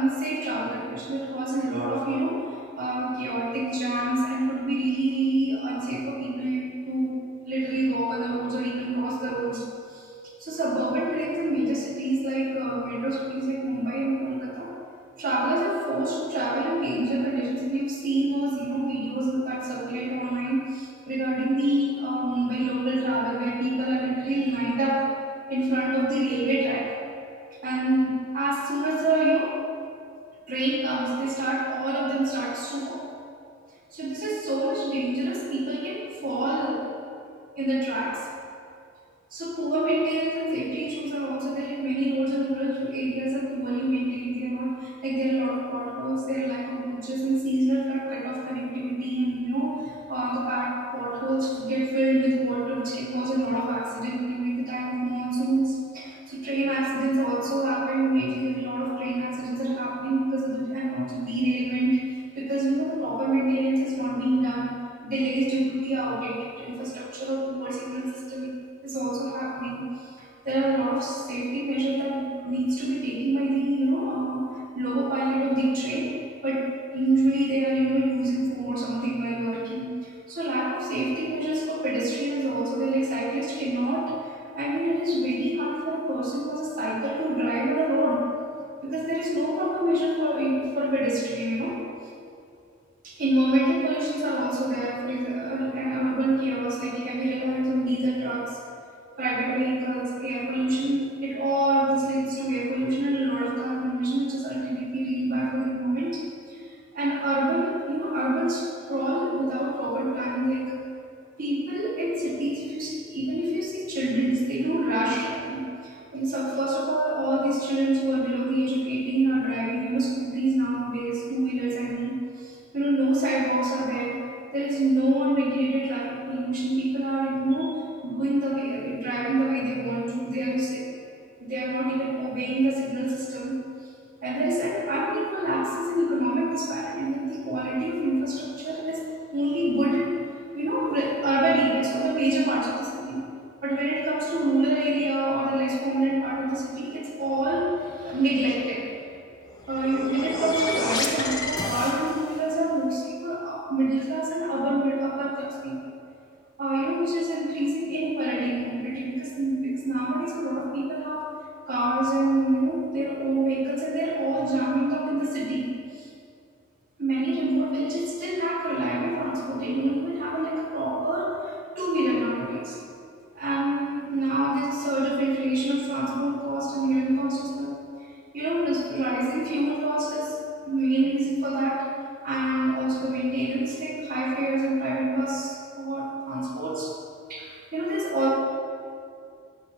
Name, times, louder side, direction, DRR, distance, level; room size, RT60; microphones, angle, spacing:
voice 1, 0.0-2.4 2.8-7.2 7.5-9.7 9.9-10.1 10.4-14.7 15.2-25.0 25.5-27.0 27.6-29.6 30.5-33.1 33.9-36.8 37.6-38.2 39.3-64.7 65.0-68.5 68.8-69.8 70.2-74.5 74.7-76.1 76.4-88.3 88.8-91.8 93.0-98.5 99.2-106.6 106.9-110.7 111.4-124.2 124.5-130.9 131.4-133.6 134.2-139.1 139.3-140.1 140.5-143.2 143.6-148.9 149.7-155.9 156.6-161.3 161.7-165.7 165.9-166.1 167.0-172.8 173.3-177.7 178.3-180.4 180.7-181.9 182.2-186.9 187.3-188.3, right 1 dB, 45° right, -2 dB, 1.0 m, -26 dB
sound 1, 149.5-152.5, left 2 dB, 20° left, 0.4 m, -30 dB
7.6 x 2.7 x 5.9 m, 2.4 s
head